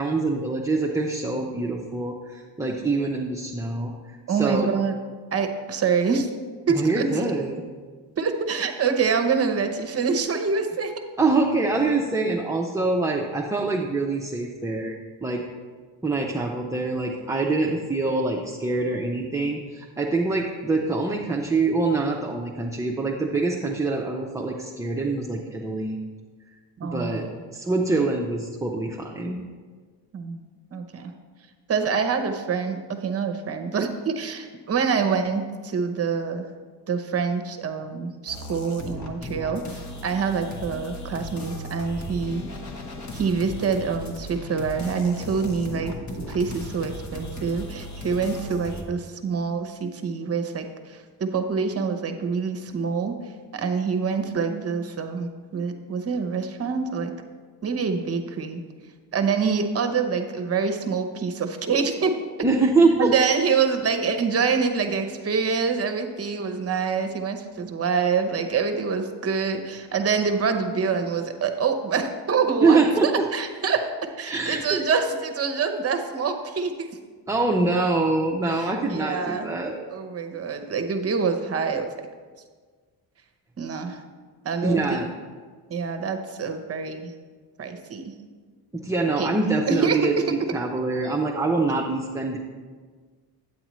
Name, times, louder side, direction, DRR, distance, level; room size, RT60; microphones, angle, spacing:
voice 1, 0.0-3.9 4.3-4.7 6.7-7.6 11.2-15.0 15.2-15.4 16.0-26.0 26.8-29.4 62.4-63.1 72.6-73.1 74.3-74.8 77.3-79.8 84.6-85.1 88.7-92.4, right 3 dB, 10° right, -2 dB, 0.6 m, -24 dB
voice 2, 4.3-5.0 5.3-6.3 6.7-7.1 8.2-10.9 26.8-27.3 30.1-31.1 31.7-36.5 36.9-42.4 43.1-45.9 46.3-53.2 53.5-57.1 57.6-58.6 59.1-62.1 63.0-76.9 78.5-79.5 79.9-81.9 83.6-84.0 84.4-85.0 85.7-87.1 87.6-88.2 89.1-89.3 89.7-90.2, right 5 dB, 35° right, 6 dB, 0.8 m, -26 dB
sound 1, 38.3-48.8, equal, 45° left, 1.2 m, -36 dB
8.8 x 8.7 x 3.1 m, 1.5 s
cardioid pair, 115°, 41 cm